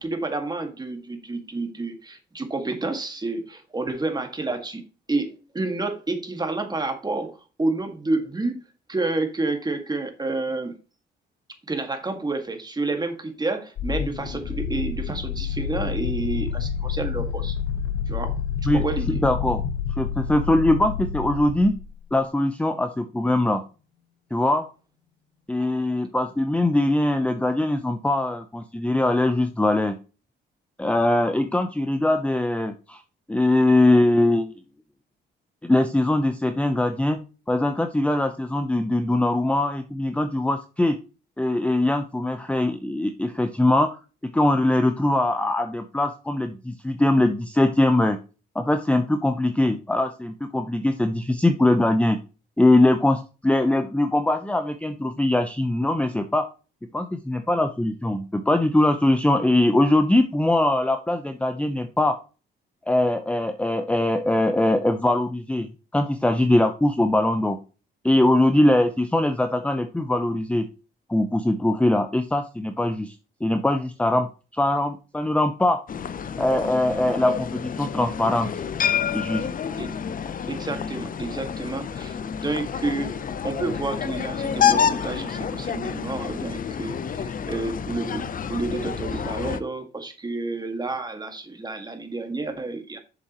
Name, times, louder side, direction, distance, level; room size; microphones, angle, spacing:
voice 1, 0.0-4.8 5.1-8.6 8.9-10.8 11.7-17.6 18.1-19.2 25.6-25.7 79.8-79.9 80.5-93.0, right 3 dB, 20° right, 1.9 m, -29 dB
sound 1, 13.8-22.0, left 7 dB, 70° left, 1.0 m, -28 dB
voice 2, 18.7-19.6 20.0-21.7 22.1-23.6 24.3-24.7 25.5-30.0 30.8-33.0 33.3-34.5 35.6-41.0 41.4-43.9 44.3-48.2 48.5-52.2 52.6-56.5 56.9-62.2 62.9-67.6 68.0-70.7 71.1-73.1 73.4-75.8 76.4-78.5 79.1-79.5, left 1 dB, 5° left, 0.7 m, -22 dB
sound 2, 75.9-89.6, left 8 dB, 45° left, 0.7 m, -28 dB
7.1 x 6.9 x 3.0 m
cardioid pair, 90°, 20 cm